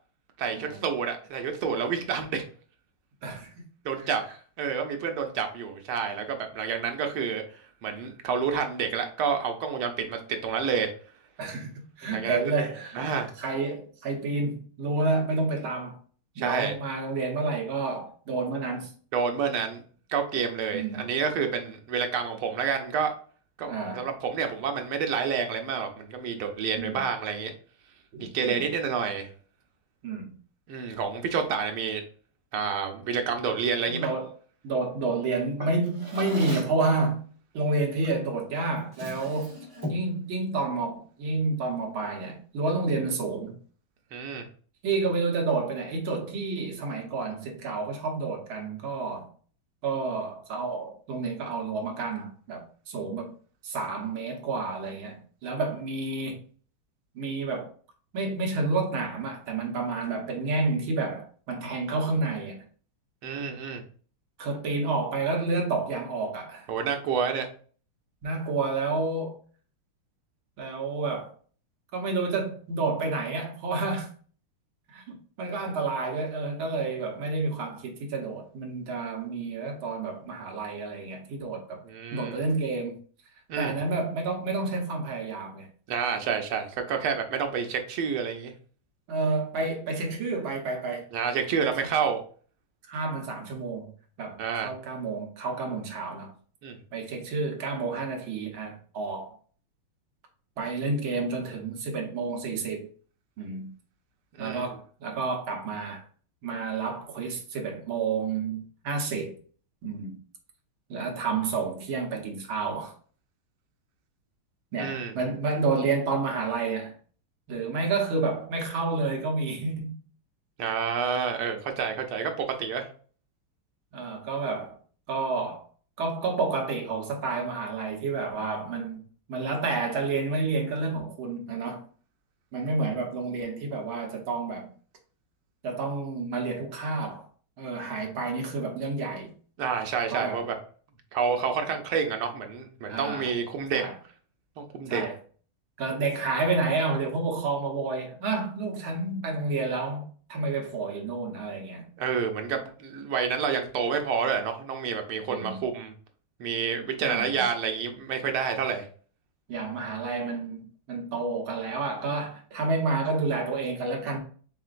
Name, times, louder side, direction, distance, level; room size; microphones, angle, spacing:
voice 1, 0.4-2.4 3.9-4.2 4.6-7.4 7.8-10.9 12.0-12.5 13.0-13.3 16.4-16.7 19.1-19.8 20.1-23.1 23.6-27.5 28.2-29.3 30.7-32.0 32.5-34.1 44.1-44.4 63.2-63.8 66.7-67.5 81.8-82.4 83.5-83.8 85.9-88.5 91.1-92.2 94.4-94.7 96.6-96.8 104.4-104.7 114.8-115.1 120.6-122.9 139.6-140.6 141.1-143.8 144.6-145.0 152.0-155.9 156.4-158.9, right 6 dB, 90° right, 1.7 m, -29 dB
voice 2, 3.2-3.5 11.4-11.7 12.0-13.1 13.4-16.0 16.4-18.9 20.7-21.1 23.7-24.0 26.8-27.1 28.1-28.6 30.0-30.3 33.9-34.3 34.6-37.3 37.5-39.6 39.9-43.6 44.8-49.3 49.8-53.3 53.6-56.4 57.1-57.7 58.1-62.6 64.4-66.7 68.2-69.4 70.6-71.3 71.9-74.1 74.9-81.8 82.1-83.0 83.6-85.7 89.1-91.1 92.9-93.9 94.2-96.3 96.9-99.3 100.6-102.9 103.4-103.7 104.4-106.0 106.4-109.4 109.8-110.2 110.9-113.0 114.7-116.9 117.5-120.0 123.9-124.8 125.1-125.6 126.0-129.0 129.3-131.8 132.5-134.7 135.6-137.3 137.6-139.3 140.1-140.4 142.9-143.3 143.7-143.9 144.9-145.2 145.8-150.0 150.3-151.9 155.3-155.6 157.0-157.4 159.5-164.2, right 3 dB, 70° right, 1.9 m, -30 dB
Drawer open or close, 35.6-36.8 38.0-38.3 38.7-40.2, equal, 15° right, 0.8 m, -38 dB
5.5 x 3.8 x 2.5 m
omnidirectional pair, 2.3 m